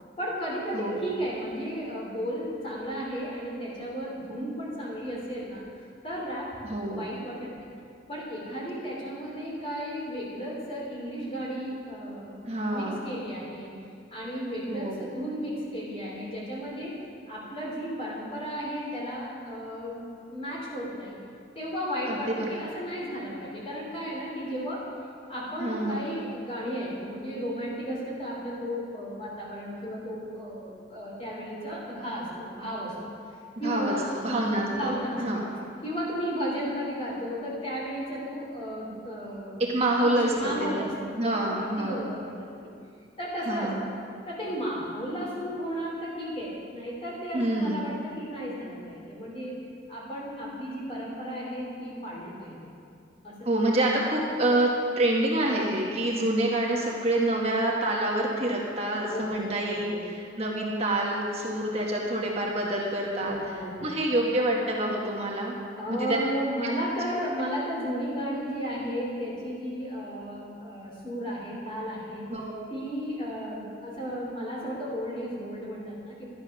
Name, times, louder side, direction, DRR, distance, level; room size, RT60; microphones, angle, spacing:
voice 1, 0.2-5.6 6.0-7.7 8.1-12.4 12.7-13.7 14.1-17.0 17.3-20.0 20.3-21.2 21.5-24.9 25.3-32.9 33.6-35.4 35.8-39.6 40.0-42.7 43.2-43.9 44.3-49.6 49.9-52.7 53.2-53.5 59.1-60.0 63.1-63.9 65.8-72.3 72.7-76.3, equal, 30° left, -4 dB, 3.3 m, -34 dB
voice 2, 0.7-1.0 6.6-7.1 12.5-13.0 14.7-15.1 22.0-22.5 25.6-26.0 33.6-34.0 34.2-34.9 35.2-35.5 39.6-40.8 41.2-42.0 43.5-43.8 47.3-47.8 53.4-63.4 63.8-65.6 65.9-66.2 72.3-72.5, right 1 dB, 35° right, -2 dB, 1.4 m, -27 dB
12.0 x 10.5 x 6.1 m, 2.3 s
head